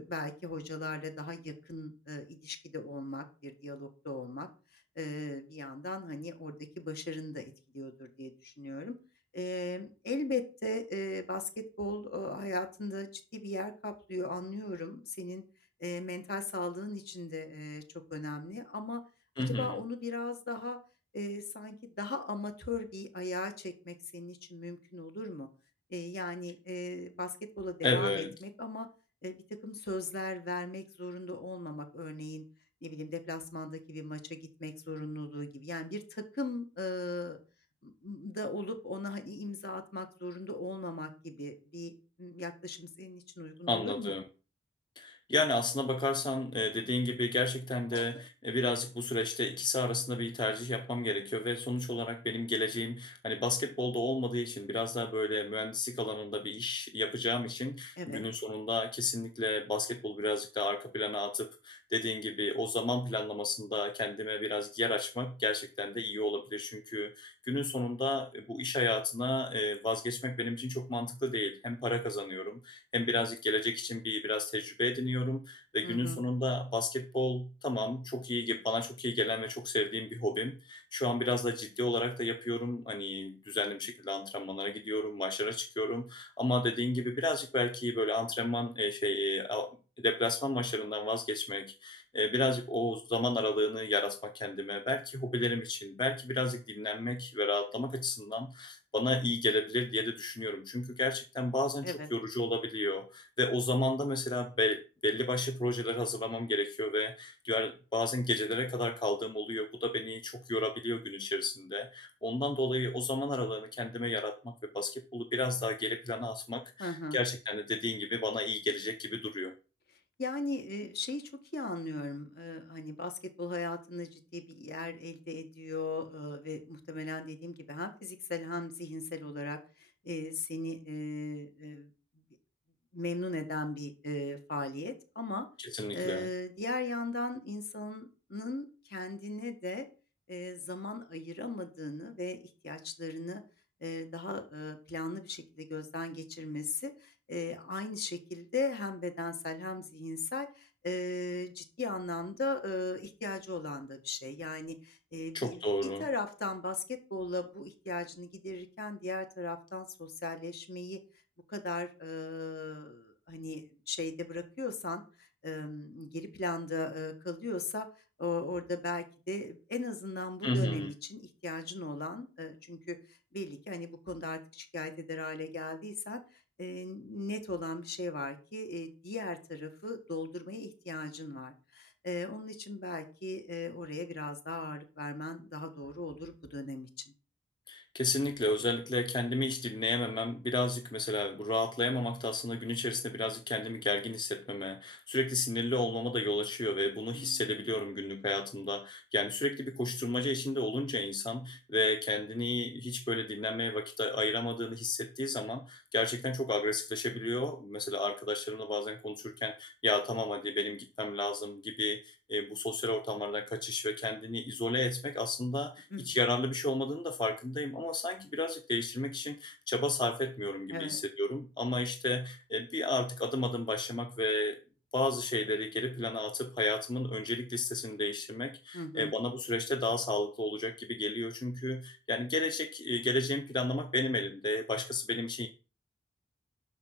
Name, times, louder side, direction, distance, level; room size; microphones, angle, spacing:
voice 1, 0.0-4.5 5.0-9.0 9.3-15.4 15.8-17.8 18.1-19.0 19.5-20.8 21.1-25.5 25.9-28.9 29.2-32.4 32.8-37.4 37.8-41.9 42.2-44.1 47.9-48.1 58.0-58.2 75.8-76.2 101.8-102.1 116.8-117.2 120.2-131.9 132.9-135.5 135.9-139.9 140.3-143.4 143.8-161.0 161.5-167.9 168.2-173.0 173.3-176.2 176.6-186.9 197.1-197.6 215.9-216.2 220.7-221.0 228.7-229.1, left 2 dB, 55° left, 1.8 m, -38 dB
voice 2, 19.4-19.7 27.8-28.3 43.7-44.2 45.0-119.5 135.6-136.3 155.3-156.0 170.4-170.9 187.7-224.6 224.9-235.5, left 2 dB, 25° left, 0.7 m, -32 dB
12.0 x 4.5 x 7.3 m
head